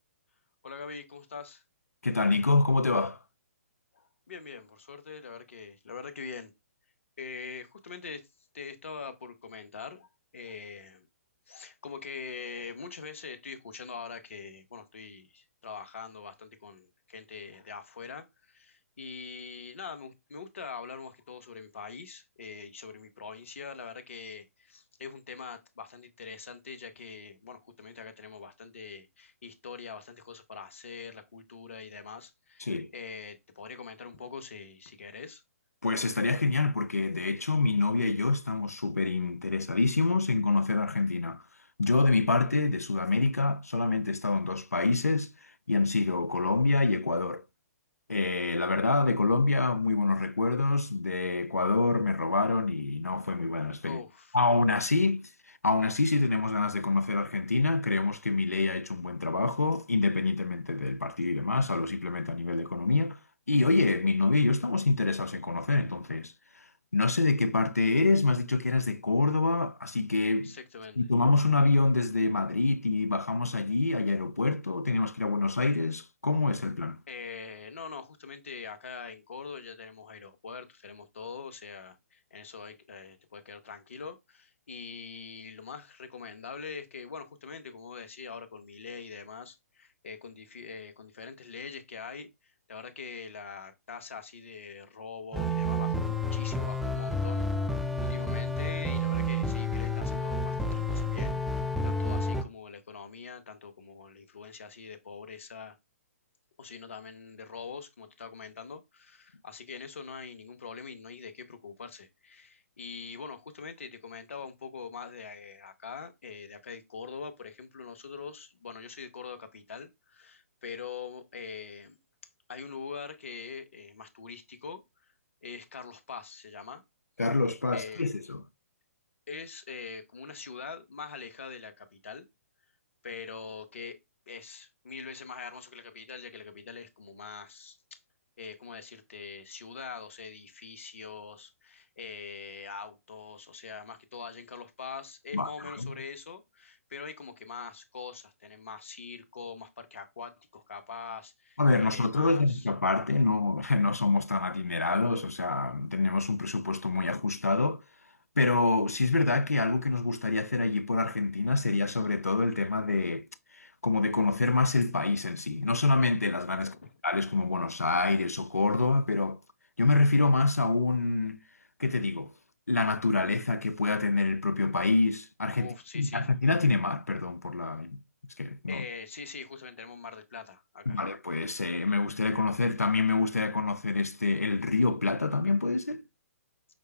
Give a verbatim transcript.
Hola Gaby, ¿cómo estás? ¿Qué tal, Nico? ¿Cómo te va? Bien, bien, por suerte, la verdad que, la verdad que bien. Eh, justamente te estaba por comentar, eh, como que muchas veces estoy escuchando ahora que, bueno, estoy trabajando bastante con gente de afuera y nada, me, me gusta hablar más que todo sobre mi país eh, y sobre mi provincia. La verdad que es un tema bastante interesante, ya que, bueno, justamente acá tenemos bastante historia, bastantes cosas para hacer, la cultura y demás. Sí, Eh, te podría comentar un poco si, si querés. pues estaría genial porque de hecho mi novia y yo estamos súper interesadísimos en conocer Argentina. Yo de mi parte, de Sudamérica, solamente he estado en dos países y han sido Colombia y Ecuador. Eh, la verdad, de Colombia, muy buenos recuerdos. De Ecuador me robaron y no fue muy buena experiencia. Uf, Aún así, aún así, sí tenemos ganas de conocer Argentina. Creemos que Milei ha hecho un buen trabajo, independientemente del partido y demás, hablo simplemente a nivel de economía. Y oye, mi novia y yo estamos interesados en conocer, entonces, no sé de qué parte eres, me has dicho que eras de Córdoba, así que si exactamente. tomamos un avión desde Madrid y bajamos allí, hay aeropuerto, tenemos que ir a Buenos Aires, ¿cómo es el plan? Eh, no, no, justamente acá en Córdoba ya tenemos aeropuertos, tenemos todo, o sea, en eso hay- eh, te puedes quedar tranquilo. Y lo más recomendable es que, bueno, justamente como vos decís, ahora con mi ley y demás, eh, con, difi- eh, con diferentes leyes que hay, la verdad que la tasa así de robo y demás bajó muchísimo, bajó un montón últimamente, y la verdad que sí, Milei está haciendo bastante las cosas bien, tanto así como la economía, tanto como la influencia así de pobreza o si no también de robos, como te estaba comentando. Así que en eso no hay ningún problema y no hay de qué preocuparse. Y bueno, justamente te comentaba un poco más de eh, acá, eh, de acá de Córdoba, por ejemplo, nosotros, bueno, yo soy de Córdoba capital, pero eh, hay un lugar que es más turístico, es Carlos Paz, se llama. Carlos Paz, ¿qué es Eh, eso? es eh, como una ciudad más alejada de la capital, pero que es mil veces más hermoso que la capital, ya que la capital es como más, eh, ¿cómo decirte? Ciudad, o sea, edificios, eh, autos, o sea, más que todo allá en Carlos Paz, es más o menos Vale. sobre eso, pero hay como que más cosas, tener más circo, más parques acuáticos capaz, A ver, eh, nosotros, de nuestra más... parte, no, no somos tan adinerados, o sea, tenemos un presupuesto muy ajustado, pero sí es verdad que algo que nos gustaría hacer allí por Argentina sería sobre todo el tema de, como de conocer más el país en sí, no solamente las grandes capitales como Buenos Aires o Córdoba, pero yo me refiero más a un, ¿qué te digo? La naturaleza que pueda tener el propio país. Argentina, Uf, sí, sí. Argentina tiene mar, perdón por la... Es que no. Eh, sí, sí, justamente tenemos Mar del Plata acá. Vale, pues eh, me gustaría conocer, también me gustaría conocer este, el río Plata también puede ser.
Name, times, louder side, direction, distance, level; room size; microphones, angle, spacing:
voice 1, 0.6-1.6 3.9-6.5 7.2-8.3 8.5-10.1 10.3-11.1 11.5-35.4 53.8-54.4 70.4-71.1 77.1-92.3 92.7-105.8 106.6-122.0 122.5-124.8 125.4-126.8 127.7-128.1 129.3-132.3 133.0-134.0 134.3-138.0 138.4-152.7 166.6-166.9 175.6-176.3 178.7-181.0, left 5 dB, 55° left, 0.9 m, -43 dB
voice 2, 2.0-3.2 32.7-32.9 35.8-41.4 41.8-45.3 45.7-47.4 48.1-54.0 54.3-55.3 55.6-63.2 63.5-66.3 66.9-70.5 71.0-77.0 127.2-128.4 145.3-145.9 151.6-157.8 158.4-163.3 163.6-166.7 167.0-169.4 169.8-171.4 171.8-172.3 172.7-175.7 175.9-178.0 178.4-178.8 180.9-186.0, left 3 dB, 80° left, 0.4 m, -26 dB
sound 1, 95.3-102.4, left 1 dB, ahead, 0.4 m, -30 dB
6.0 x 3.2 x 2.2 m
figure-of-eight pair, 125°, 8 cm